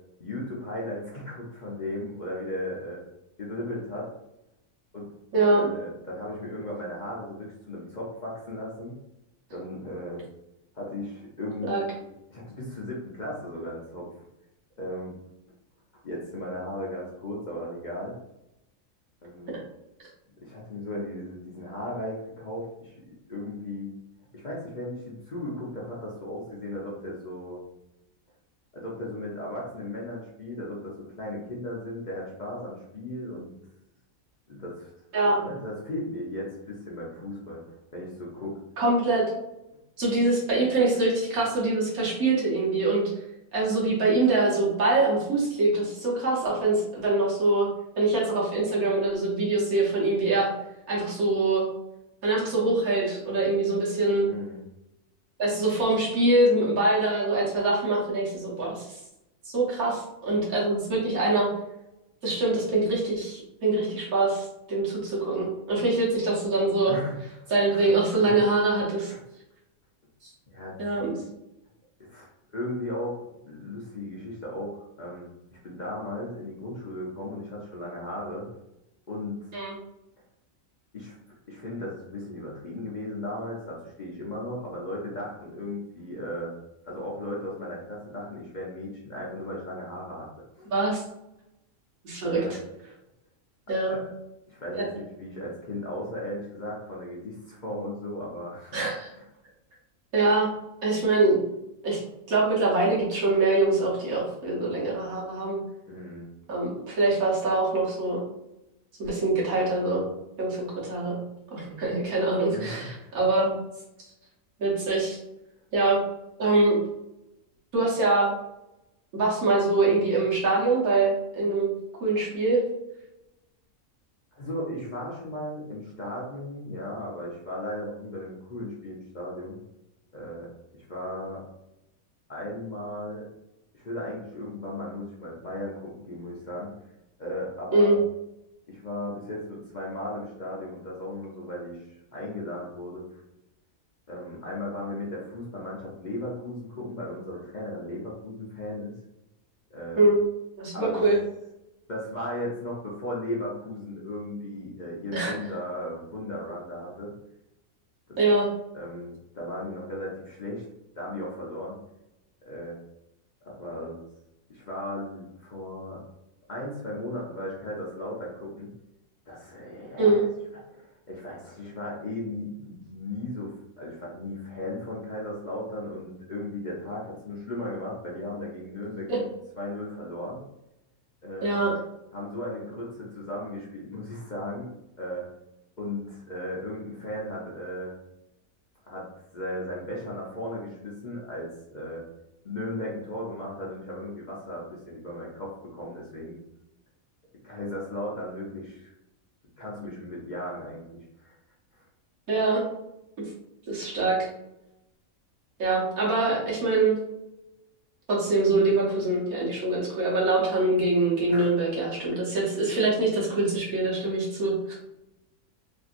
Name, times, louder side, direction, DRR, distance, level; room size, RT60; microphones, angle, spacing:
voice 1, 0.2-3.0 3.4-4.1 4.9-5.1 5.5-9.0 9.5-10.2 10.7-14.1 14.8-15.1 16.0-18.1 19.2-19.6 20.4-22.9 23.3-23.9 24.3-27.6 28.7-33.5 34.5-34.9 35.4-38.6 54.3-54.6 66.9-67.9 68.2-68.4 68.9-69.2 70.5-70.8 72.0-75.3 75.6-78.5 79.1-79.4 80.9-81.2 81.5-86.5 86.8-90.3 90.6-90.7 92.2-92.5 93.9-94.0 94.5-98.9 99.1-99.2 105.9-106.3 112.5-113.1 124.3-129.6 130.1-130.5 130.9-131.4 132.3-133.3 133.7-136.7 137.2-138.0 138.7-143.2 144.1-148.9 149.7-150.0 150.7-151.0 151.9-157.1 158.7-160.6 161.0-161.8 162.4-162.8 163.4-164.0 164.5-166.0 166.5-168.7 169.3-170.3 170.7-179.3 179.6-180.4 181.2-181.5 182.1-184.7 185.0-185.2 185.8-187.9 188.8-189.1 189.3-192.0 192.4-196.4 197.4-198.9 199.6-201.4 201.7-201.8 211.3-211.5, left 1 dB, 45° left, -5 dB, 0.6 m, -36 dB
voice 2, 5.3-5.7 11.6-11.8 35.1-35.5 38.8-39.3 40.0-43.0 43.5-47.7 48.0-50.5 50.9-51.7 52.2-54.3 55.4-59.0 59.5-61.5 62.2-67.0 67.5-69.1 70.8-71.2 79.5-79.8 90.7-91.0 92.0-92.4 93.7-94.0 94.7-94.9 98.7-99.1 100.1-100.5 100.8-101.4 101.8-102.0 102.3-105.6 106.5-108.2 109.0-110.1 110.4-111.2 111.5-113.6 114.6-115.2 115.7-116.0 116.4-116.8 117.7-118.4 119.1-121.7 122.0-122.6 137.7-138.0 150.0-150.2 150.6-151.2 155.1-155.3 158.2-158.5 170.0-170.2 179.1-179.2 181.4-181.7 202.3-202.6 203.2-203.3 203.7-204.3 205.6-207.0 208.1-214.7, right 2 dB, 85° right, -6 dB, 1.7 m, -24 dB
3.4 x 2.8 x 2.5 m, 0.89 s
omnidirectional pair, 1.5 m